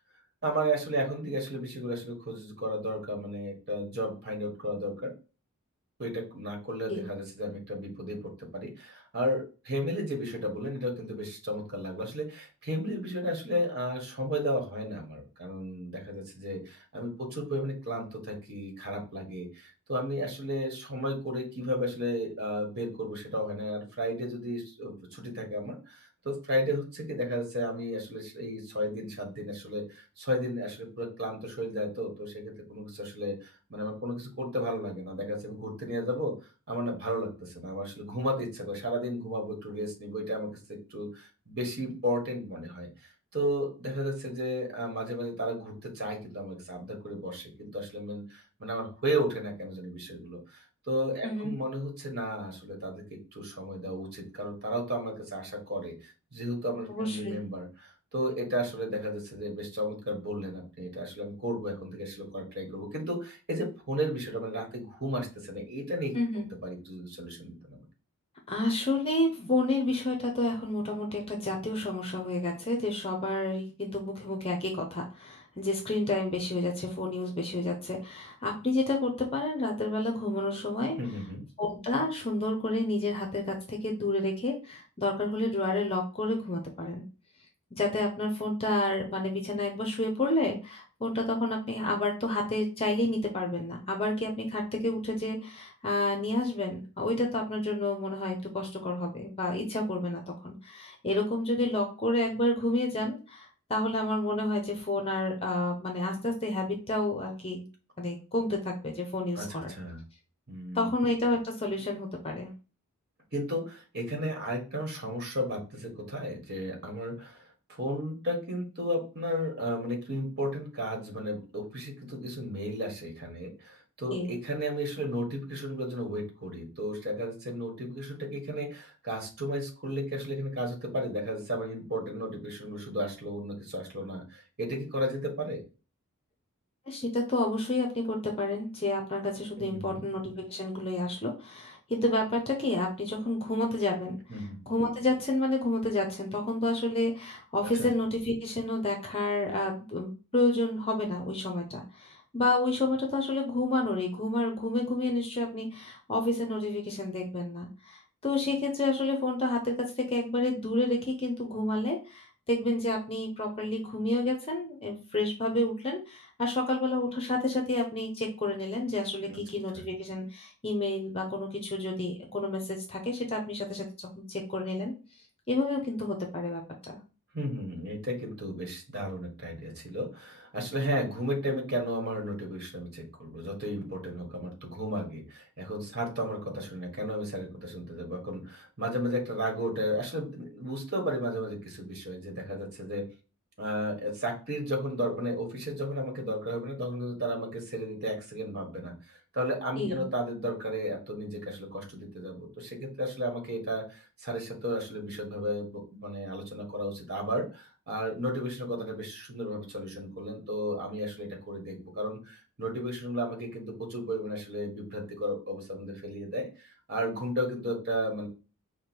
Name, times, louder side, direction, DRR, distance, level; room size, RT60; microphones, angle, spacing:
voice 1, 0.4-5.1 6.0-36.3 36.7-42.9 43.3-66.1 66.6-67.8 81.0-81.4 109.3-110.0 110.5-110.9 113.3-135.6 139.6-140.0 144.3-144.6 169.2-169.4 169.7-169.8 177.3-193.1 193.6-198.9 199.3-216.5 216.9-218.3, equal, 45° right, 2 dB, 1.5 m, -34 dB
voice 2, 56.9-57.4 66.1-66.5 68.5-81.0 81.6-87.0 87.8-107.6 108.0-109.7 110.7-112.5 124.1-124.3 136.9-144.2 144.7-173.9 174.3-174.9 175.5-177.0 199.8-200.0, left 2 dB, 25° left, 3 dB, 0.7 m, -30 dB
5.0 x 2.2 x 4.5 m, 0.33 s
head